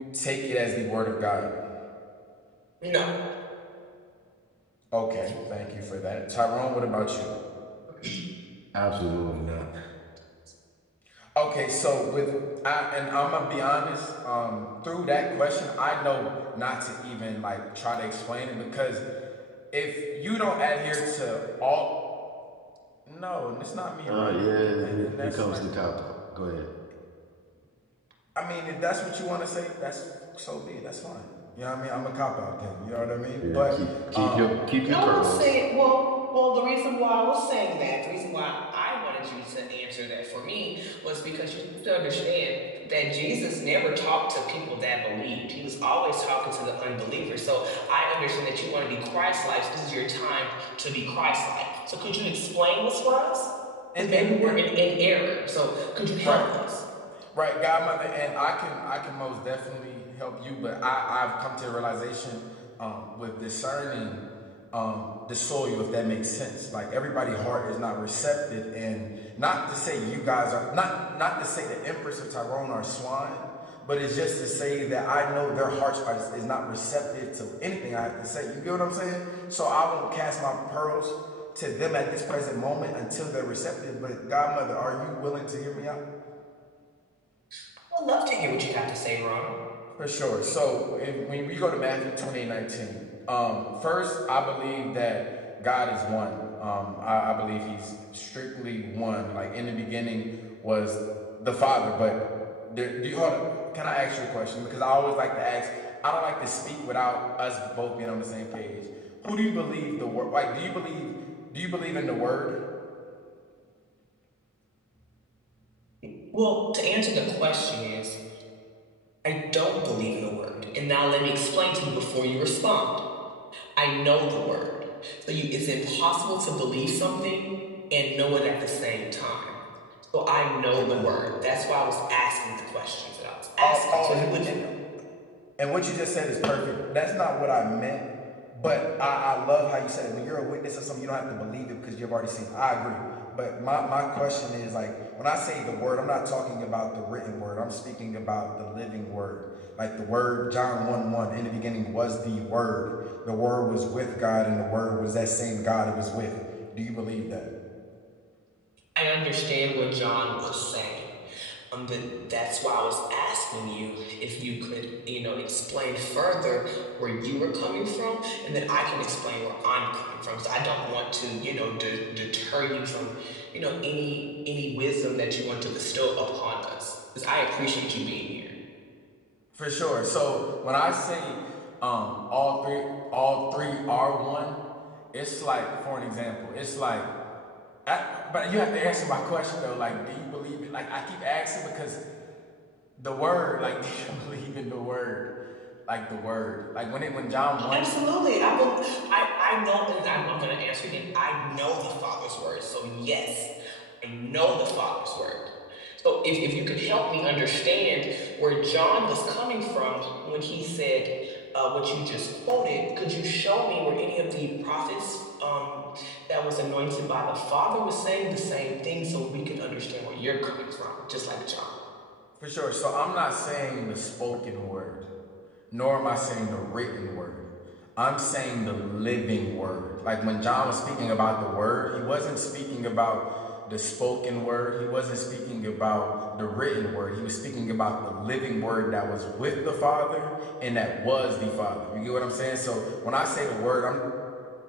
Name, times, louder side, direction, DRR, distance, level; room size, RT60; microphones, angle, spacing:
voice 1, 0.1-1.5 4.9-7.3 11.2-12.3 12.6-16.3 16.5-19.0 19.7-21.8 23.1-25.6 28.4-30.0 30.3-31.3 31.6-34.5 53.9-54.6 56.2-56.5 57.3-62.4 62.8-64.2 64.7-81.1 81.6-86.0 90.0-95.2 95.6-100.3 100.6-101.0 101.4-102.2 102.7-108.8 109.2-111.1 111.5-112.6 130.8-131.1 133.6-134.6 135.6-138.0 138.5-143.0 143.3-149.4 149.8-152.9 153.2-156.3 156.7-157.5 179.6-181.6 181.8-182.9 183.1-184.6 185.1-187.1 187.9-192.0 193.0-195.2 195.9-197.9 222.4-225.0 225.7-227.4 228.0-244.0, left 1 dB, 10° left, 0 dB, 2.0 m, -29 dB
voice 2, 2.8-3.1 8.0-8.3 34.3-34.4 34.8-36.0 36.3-42.5 42.9-53.5 54.0-56.4 87.5-89.5 116.3-118.2 119.2-122.9 123.5-124.7 125.0-127.5 127.9-129.5 130.1-133.8 134.1-134.4 158.9-178.5 197.7-205.4 205.7-221.7, right 2 dB, 45° right, 0 dB, 2.8 m, -27 dB
voice 3, 8.7-9.9 24.0-26.7 33.4-33.9 34.1-35.5, right 3 dB, 60° right, 2 dB, 0.9 m, -28 dB
26.5 x 15.5 x 2.4 m, 2.2 s
head